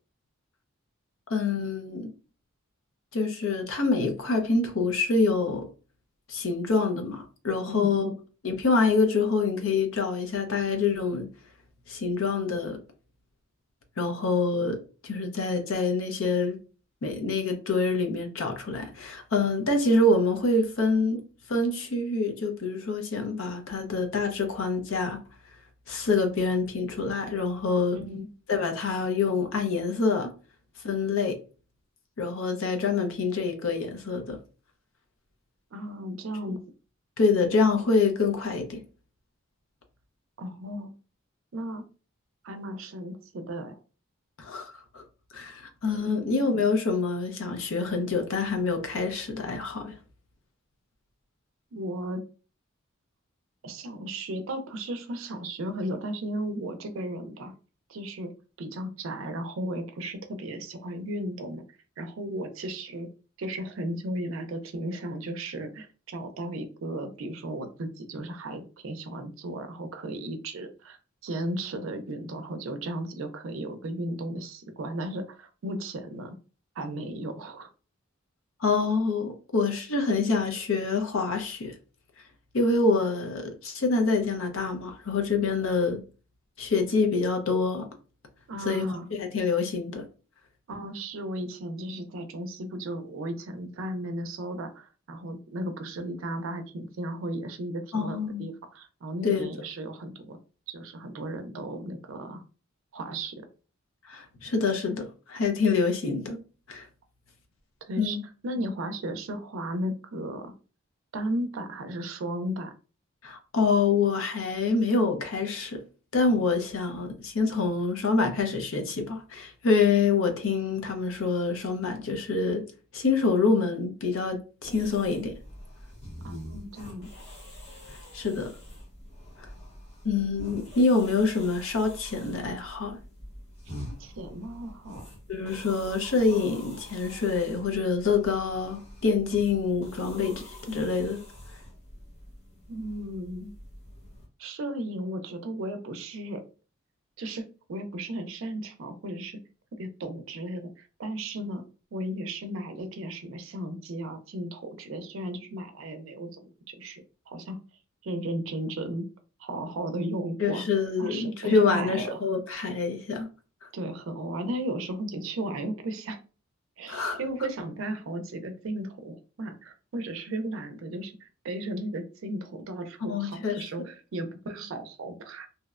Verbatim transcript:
嗯，就是它每一块拼图是有形状的嘛，然后你拼完一个之后，你可以找一下大概这种形状的，然后就是在在那些每那个堆儿里面找出来。嗯，但其实我们会分分区域，就比如说先把它的大致框架四个边拼出来，然后再把它用按颜色分类。然后再专门拼这一个颜色的。啊，这样子。对的，这样会更快一点。哦，那还蛮神奇的哎。嗯，你有没有什么想学很久但还没有开始的爱好呀？我想学，倒不是说想学很久，但是因为我这个人吧，就是比较宅，然后我也不是特别喜欢运动嘛，然后我其实就是很久以来都挺想，就是找到一个，比如说我自己就是还挺喜欢做，然后可以一直坚持的运动，然后就这样子就可以有个运动的习惯，但是目前呢还没有。哦，我是很想学滑雪，因为我现在在加拿大嘛，然后这边的雪季比较多，所以滑啊。雪还挺流行的。啊，是我以前就是在中西部，就我以前在 Minnesota，然后那个不是离加拿大还挺近，然后也是一个挺冷的哦，地方，然后那对的，边也是有很多，就是很多人都那个滑雪。是的，是的，还挺流行的。对，是。嗯。那你滑雪是滑那个单板还是双板？哦，我还没有开始，但我想先从双板开始学起吧，因为我听他们说双板就是新手入门比较轻松一点。啊，这样子。是的，嗯，你有没有什么烧钱的爱好？烧钱冒号。比如说摄影、潜水或者乐高、电竞装备之之类的？嗯，摄影我觉得我也不是，就是我也不是很擅长或者是特别懂之类的，但是呢，我也是买了点什么相机啊、镜头之类，虽然就是买来也没有怎么，就是好像认认真真好好的用就过，但是是出去就是玩的时买了。候拍一下。对，很偶尔，但是有时候你去玩又不想，又不想带好几个镜头换，或者是又懒得就是背着那个镜头到处哦，跑的时候，确实。也不会好好拍。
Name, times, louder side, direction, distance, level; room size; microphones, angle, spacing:
voice 1, 1.3-2.1 3.1-5.7 6.3-8.1 8.4-11.3 11.9-12.8 14.0-16.6 17.0-21.2 21.5-25.2 25.9-28.0 28.5-30.3 30.8-31.4 32.2-34.4 37.2-38.8 44.4-45.0 45.3-50.0 78.6-81.7 82.5-86.0 86.6-87.9 88.6-88.8 89.2-90.0 97.9-98.5 99.2-99.5 104.1-106.4 106.7-106.9 108.0-108.2 108.6-108.7 113.2-115.8 116.1-122.6 122.9-125.3 127.9-128.5 130.0-133.0 135.3-141.2 160.4-163.3 163.6-163.7 166.9-167.2 173.1-173.6, left 4 dB, 70° left, 0.6 m, -26 dB
voice 2, 7.7-8.2 27.9-28.3 35.7-36.6 40.4-40.9 41.5-41.8 42.4-43.8 51.7-52.2 53.6-57.5 57.9-58.3 58.6-61.6 62.0-63.1 63.4-71.0 71.2-76.4 76.8-77.7 88.5-89.1 90.7-100.4 100.7-102.4 102.9-103.5 107.9-108.2 108.4-110.5 111.1-112.7 126.2-127.1 133.7-135.1 142.7-143.5 144.4-146.4 147.2-147.4 147.7-149.4 149.8-151.6 151.9-157.6 158.0-159.1 159.4-160.6 161.0-162.3 163.7-166.2 166.8-175.5, right 1 dB, 70° right, 0.4 m, -35 dB
sound 1, 124.6-144.3, left 1 dB, 30° left, 0.9 m, -45 dB
2.7 x 2.1 x 2.3 m
head